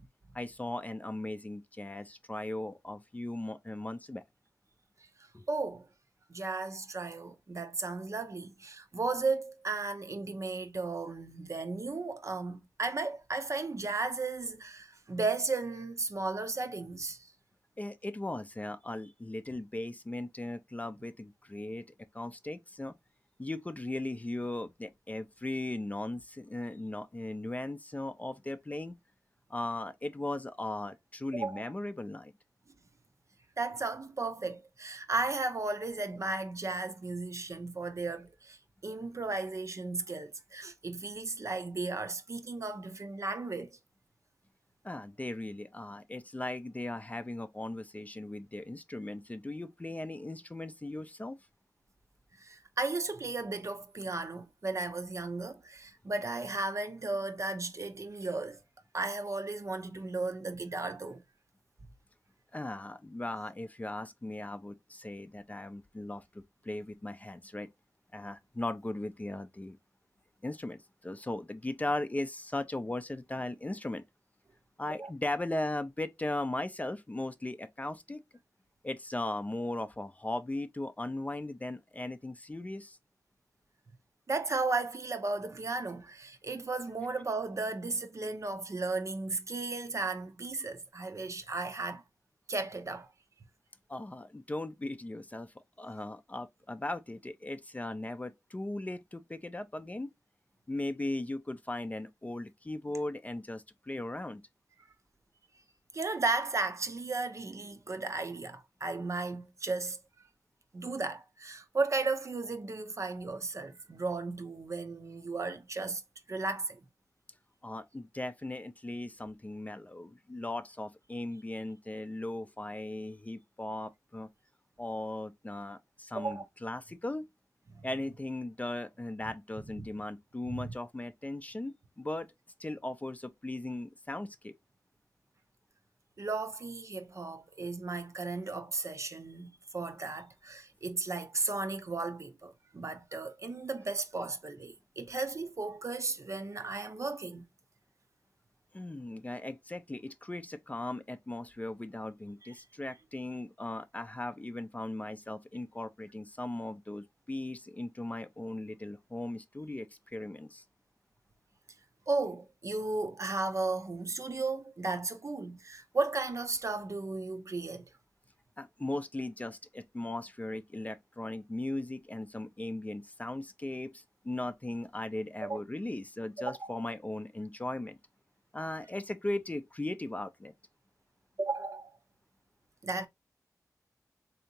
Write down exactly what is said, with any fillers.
I saw an amazing jazz trio a few mo- uh, months back. Oh, jazz trio. That sounds lovely. Was it an intimate um, venue? Um, I might. I find jazz is best in smaller settings. I- It was uh, a little basement uh, club with great acoustics. Uh, you could really hear the every nonce, uh, no, uh, nuance uh, of their playing. Uh, it was a truly memorable night. That sounds perfect. I have always admired jazz musicians for their improvisation skills. It feels like they are speaking of different language. Ah, they really are. It's like they are having a conversation with their instruments. Do you play any instruments yourself? I used to play a bit of piano when I was younger, but I haven't uh, touched it in years. I have always wanted to learn the guitar though. Uh, well, if you ask me, I would say that I am love to play with my hands, right? Uh, not good with the uh, the instruments. So, so the guitar is such a versatile instrument. I dabble a bit uh, myself, mostly acoustic. It's uh, more of a hobby to unwind than anything serious. That's how I feel about the piano. It was more about the discipline of learning scales and pieces. I wish I had kept it up. Uh, don't beat yourself uh, up about it. It's uh, never too late to pick it up again. Maybe you could find an old keyboard and just play around. You know, that's actually a really good idea. I might just do that. What kind of music do you find yourself drawn to when you are just relaxing? Uh, definitely something mellow. Lots of ambient, uh, lo-fi, hip hop, uh, or uh, some classical. Anything do- that doesn't demand too much of my attention, but still offers a pleasing soundscape. Lofi hip hop is my current obsession for that. It's like sonic wallpaper, but uh, in the best possible way. It helps me focus when I am working. Mm, yeah, exactly. It creates a calm atmosphere without being distracting. Uh, I have even found myself incorporating some of those beats into my own little home studio experiments. Oh, you have a home studio? That's so cool. What kind of stuff do you create? Uh, mostly just atmospheric electronic music and some ambient soundscapes. Nothing I did ever release, uh, just for my own enjoyment. Uh, it's a great uh, creative outlet. That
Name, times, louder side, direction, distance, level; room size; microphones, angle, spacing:
voice 1, 0.3-4.2 5.3-5.5 17.8-21.8 22.1-23.0 23.4-29.0 29.5-32.3 44.8-51.4 62.5-67.7 68.1-69.8 70.4-74.0 74.8-78.2 78.8-83.0 93.9-100.1 100.7-104.4 117.6-124.3 124.8-127.3 127.8-132.3 132.6-134.5 148.7-160.6 168.6-178.0 178.5-180.5, left 2 dB, 20° left, 0.4 m, -38 dB
voice 2, 5.2-5.9 6.3-17.3 31.3-31.7 33.6-43.7 52.4-58.6 58.9-61.2 75.0-75.1 84.3-92.0 92.5-93.1 105.9-110.0 110.7-116.0 116.3-116.8 126.1-126.4 127.7-127.8 129.8-129.9 130.5-130.7 136.2-147.4 152.4-152.5 162.1-167.8 175.4-175.6 176.4-176.8 181.4-181.9 182.8-183.1, right 3 dB, 50° right, 0.6 m, -35 dB
3.5 x 2.7 x 2.7 m
wide cardioid pair, 65°, 7 cm